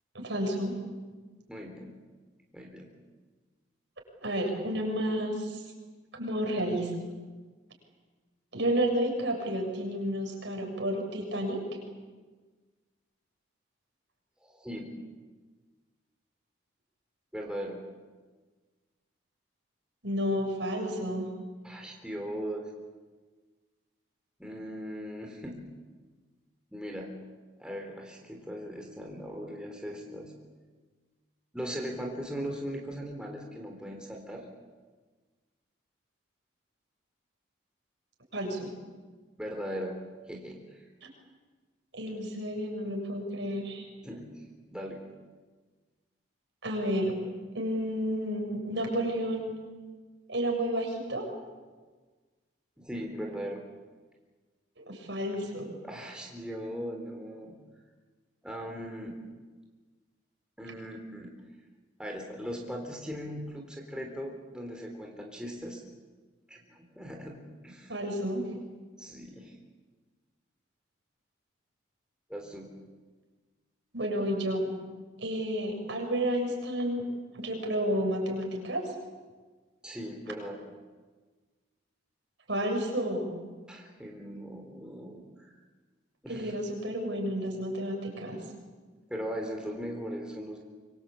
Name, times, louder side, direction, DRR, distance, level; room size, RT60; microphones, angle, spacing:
voice 1, 0.1-0.8 4.2-5.6 6.1-6.9 8.5-11.6 20.0-21.3 38.3-38.8 41.9-43.9 46.6-47.1 47.5-49.5 50.3-51.3 54.8-55.7 67.9-68.5 73.9-74.7 75.2-77.0 77.3-78.9 82.5-83.3 86.3-88.4, equal, 65° right, 1 dB, 7.4 m, -31 dB
voice 2, 1.5-1.9 2.5-2.9 14.4-14.9 17.3-17.8 21.6-22.7 24.4-25.6 26.7-27.2 27.6-30.3 31.5-34.5 39.4-40.0 40.3-40.9 44.0-45.0 52.8-53.6 55.8-57.6 58.4-59.1 60.6-61.3 62.0-65.8 66.5-67.9 69.0-69.6 72.3-72.8 79.8-80.5 83.7-85.6 86.2-86.5 89.1-90.7, equal, 5° right, 0 dB, 3.6 m, -39 dB
26.0 x 24.5 x 8.7 m, 1.4 s
head